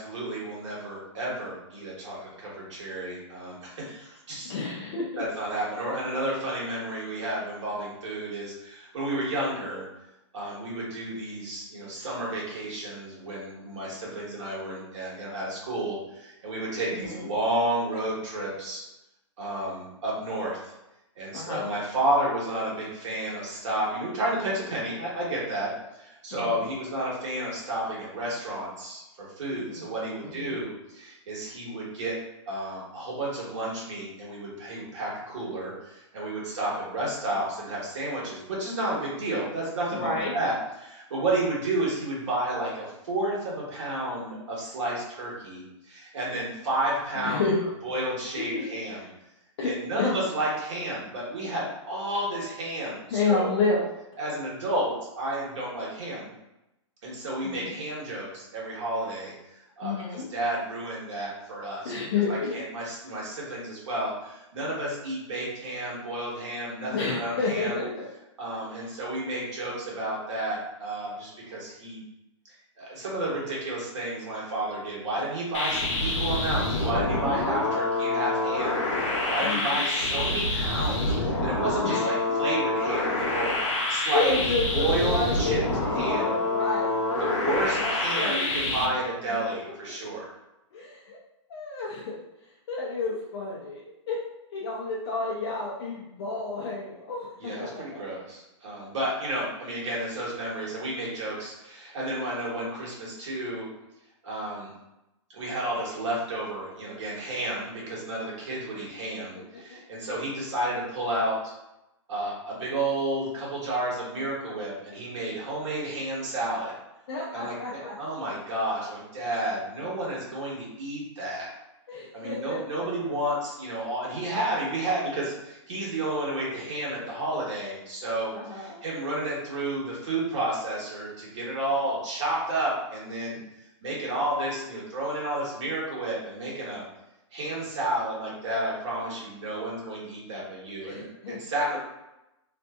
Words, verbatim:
absolutely will never, ever eat a chocolate covered cherry, um, just that's not happening, or and another funny memory we have involving food is when we were younger, um, we would do these, you know, summer vacations when my siblings and I were in, uh, you know, out of school, and we would take these Mhm. long road trips, um, up north, and so Uh-huh. my father was not a big fan of stop you were trying to pinch a penny, I I get that. So, um, Mhm. he was not a fan of stopping at restaurants for food, so what he would Mhm. do is he would get, um, a whole bunch of lunch meat, and we would he would pack a cooler, and we would stop at rest stops and have sandwiches, which is not a big deal, that's nothing wrong with Right. that, but what he would do is he would buy, like, a fourth of a pound of sliced turkey, and then five pounds of boiled shaved ham, and none of us liked ham, but we had all this ham, Ham so, left. as an adult, I don't like ham, and so we make Mhm. ham jokes every holiday, uh, because Mhm. dad ruined that for us because I can't my s my siblings as well, none of us eat baked ham, boiled ham, nothing around ham, um, and so we make jokes about that, uh, just because he uh, some of the ridiculous things my father did, "Why didn't he buy some equal amounts? Why didn't he buy half turkey and half ham? Why did he buy so many pounds?" And it wasn't just, like, flavored ham, they were slightly boiled, chipped ham. The worst ham you can buy at a deli, for sure. That is funny. He only thought y'all eat boiled ham. Yeah, it was pretty gross, um, but, you know, I mean, again, it's those memories, and we make jokes, and then I know one Christmas too, um, we had all this leftover, you know, again, ham, because none of the kids would eat ham, and so he decided to pull out, uh, a big old couple jars of Miracle Whip, and he made homemade ham salad. I'm like, "Da oh my gosh," I'm like, "Dad, no one is going to eat that." I mean, no nobody wants, you know, all and he had I mean, we had because he's the only one who ate the ham at the holiday, so Uh-huh. him running it through the food processor to get it all chopped up and then making all this, you know, throwing in all this Miracle Whip and making a ham salad, I'm like, "Dad, I promise you no one's going to eat that but you," and it sat in the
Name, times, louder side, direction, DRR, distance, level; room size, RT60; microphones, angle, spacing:
voice 1, 0.0-4.5 5.2-9.9 10.3-18.8 19.4-20.7 21.1-32.2 32.5-47.5 47.8-49.1 49.6-53.5 54.2-56.3 57.0-59.3 59.8-61.9 62.3-67.8 68.4-72.0 72.5-84.5 84.7-85.6 86.0-86.4 87.2-90.3 97.4-103.7 104.2-104.7 105.3-111.4 112.1-116.7 117.3-121.5 122.1-133.4 133.8-136.8 137.3-141.8, right 1 dB, 70° right, -5 dB, 1.3 m, -31 dB
voice 2, 4.4-5.2 16.9-17.3 21.3-21.7 26.3-26.7 29.7-29.8 30.2-30.6 39.9-40.3 47.2-47.6 48.5-49.0 49.6-49.7 50.0-50.1 53.1-53.9 57.4-57.8 59.8-60.3 61.8-62.9 66.9-68.1 68.7-68.8 79.4-79.8 81.8-82.5 84.1-88.7 89.3-89.4 89.8-90.1 90.7-91.2 91.5-92.2 92.7-94.2 94.5-98.0 108.7-108.9 109.4-109.8 117.1-118.1 121.9-122.8 128.3-128.8 140.8-141.4, left 3 dB, 55° left, -4 dB, 0.6 m, -31 dB
sound 1, 75.5-88.9, left 2 dB, 80° left, 1.0 m, -27 dB
2.6 x 2.6 x 2.3 m, 0.91 s
hypercardioid pair, 160°, 16 cm